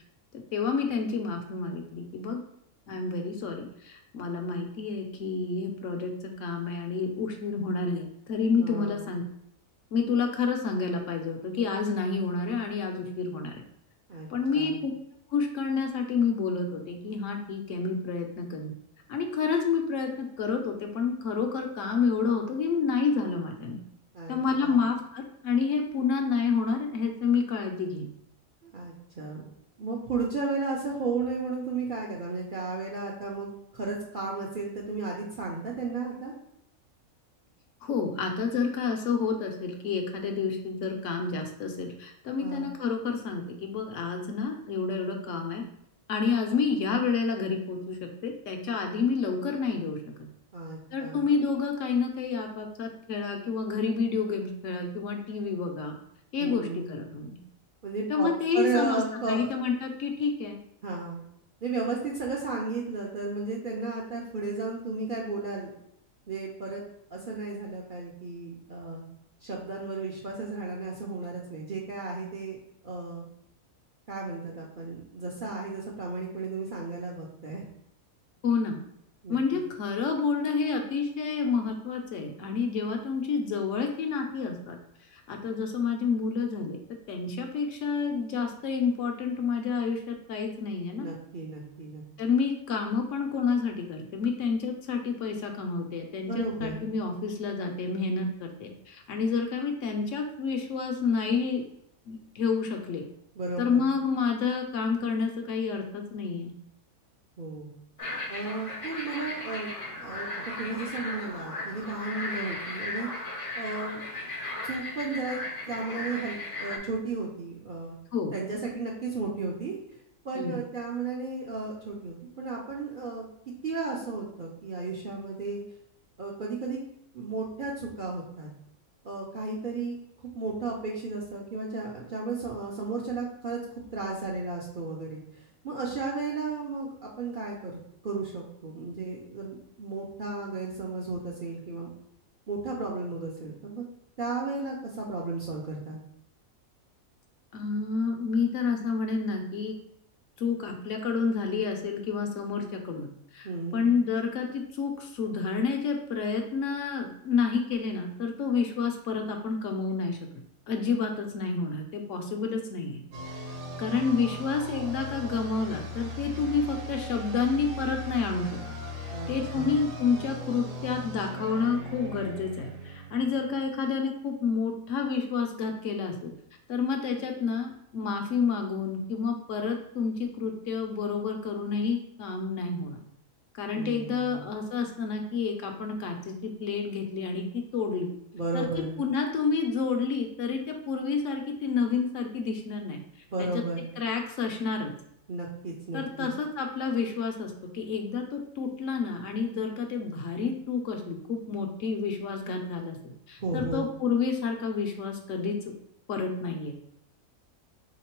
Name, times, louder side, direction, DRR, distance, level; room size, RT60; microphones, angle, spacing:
voice 1, 0.5-2.4 2.9-6.1 6.4-9.2 9.9-13.6 14.3-14.9 15.3-18.7 19.1-23.8 24.3-28.1 37.8-45.6 46.1-50.3 50.9-56.0 56.3-57.3 58.1-59.0 59.3-60.6 78.4-78.8 79.3-84.8 85.1-86.8 87.1-91.1 92.2-101.6 102.1-103.0 103.6-106.5 118.1-118.3 120.3-120.6 147.5-149.7 150.4-160.2 160.7-163.0 163.3-168.6 169.0-176.3 176.7-183.0 183.5-188.1 188.5-188.7 189.0-193.0 193.4-193.6 194.0-194.9 195.9-205.7 206.1-206.7, left 5 dB, 70° left, 3 dB, 0.9 m, -29 dB
voice 2, 8.6-9.1 14.1-14.3 14.5-14.8 24.1-24.8 28.6-29.4 29.8-36.3 42.4-42.7 50.5-51.2 56.4-57.2 57.8-59.5 60.8-61.2 61.6-65.7 66.3-66.8 67.1-69.0 69.4-72.6 72.8-73.3 74.1-77.6 79.2-79.6 91.0-92.0 96.3-96.9 103.4-103.9 107.4-107.7 108.3-109.7 110.0-110.3 110.6-113.1 113.6-114.0 114.6-115.4 115.7-118.0 118.3-119.8 120.2-123.3 123.6-125.6 126.2-126.8 127.1-128.5 129.0-133.6 133.9-135.2 135.6-141.9 142.5-143.9 144.2-146.0 153.4-153.9 169.1-169.8 183.7-184.4 188.3-189.0 193.3-193.9 195.3-196.3 203.4-203.9, right 3 dB, 50° right, -3 dB, 0.6 m, -34 dB
sound 1, 108.0-116.8, left 2 dB, 40° left, 0.4 m, -36 dB
sound 2, 163.1-173.7, left 1 dB, 70° right, 1.3 m, -38 dB
3.6 x 2.9 x 4.3 m, 0.75 s
omnidirectional pair, 1.5 m